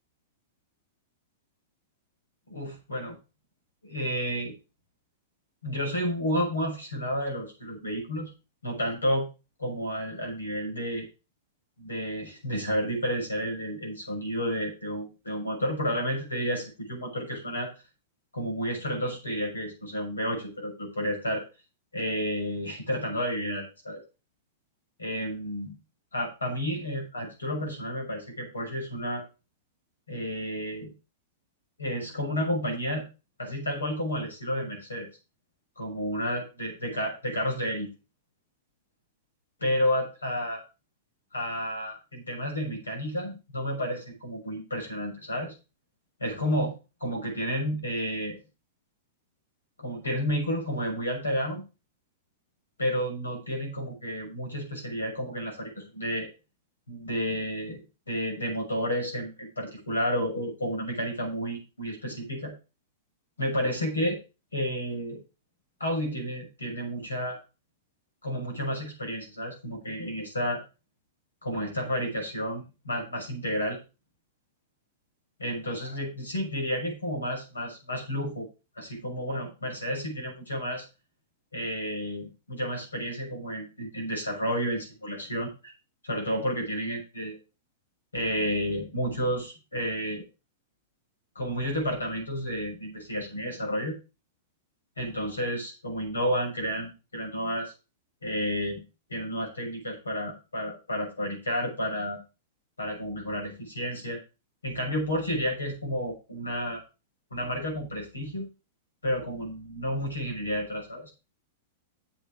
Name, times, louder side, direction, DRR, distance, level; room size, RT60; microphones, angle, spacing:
voice 1, 2.5-3.2 3.8-4.5 5.6-8.3 8.6-9.3 9.6-11.1 11.8-17.7 18.3-21.4 21.9-24.0 25.0-25.8 26.1-29.2 30.1-30.9 31.8-33.0 33.4-35.1 35.8-37.9 39.6-40.6 41.3-45.5 46.2-46.7 47.0-48.4 49.8-51.6 52.8-56.3 56.9-57.8 58.1-62.5 63.4-64.2 64.5-65.2 65.8-67.4 68.2-70.6 71.4-73.8 75.4-78.5 78.8-80.8 81.5-85.7 86.0-87.4 88.1-90.2 91.3-94.0 95.0-97.7 98.2-98.8 99.1-102.2 102.8-104.2 104.6-106.8 107.3-108.5 109.0-111.1, equal, 90° left, 2 dB, 6.5 m, -31 dB
8.7 x 8.2 x 5.4 m, 0.30 s
hypercardioid pair, 105°, 0 cm